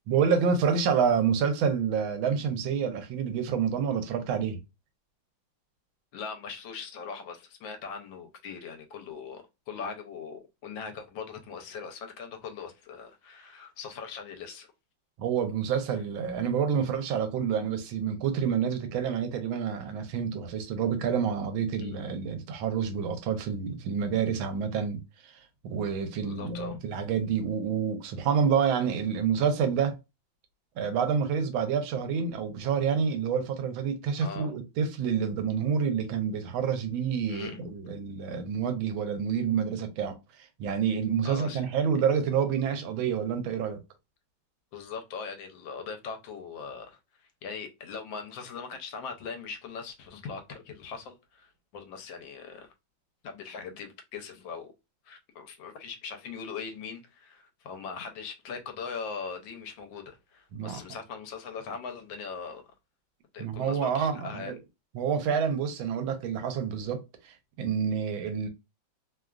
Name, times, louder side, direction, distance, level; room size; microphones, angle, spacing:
voice 1, 0.1-4.6 15.2-25.3 25.6-29.9 30.8-40.2 40.6-43.8 60.5-60.8 63.4-64.6 64.9-68.5, right 7 dB, 85° right, 1.4 m, -28 dB
voice 2, 6.1-14.7 21.8-22.0 26.2-26.8 34.2-34.5 37.3-37.6 41.2-41.6 44.7-52.7 53.2-54.7 55.0-62.7 63.3-64.6, left 5 dB, 80° left, 1.3 m, -40 dB
3.3 x 2.3 x 2.3 m
omnidirectional pair, 2.2 m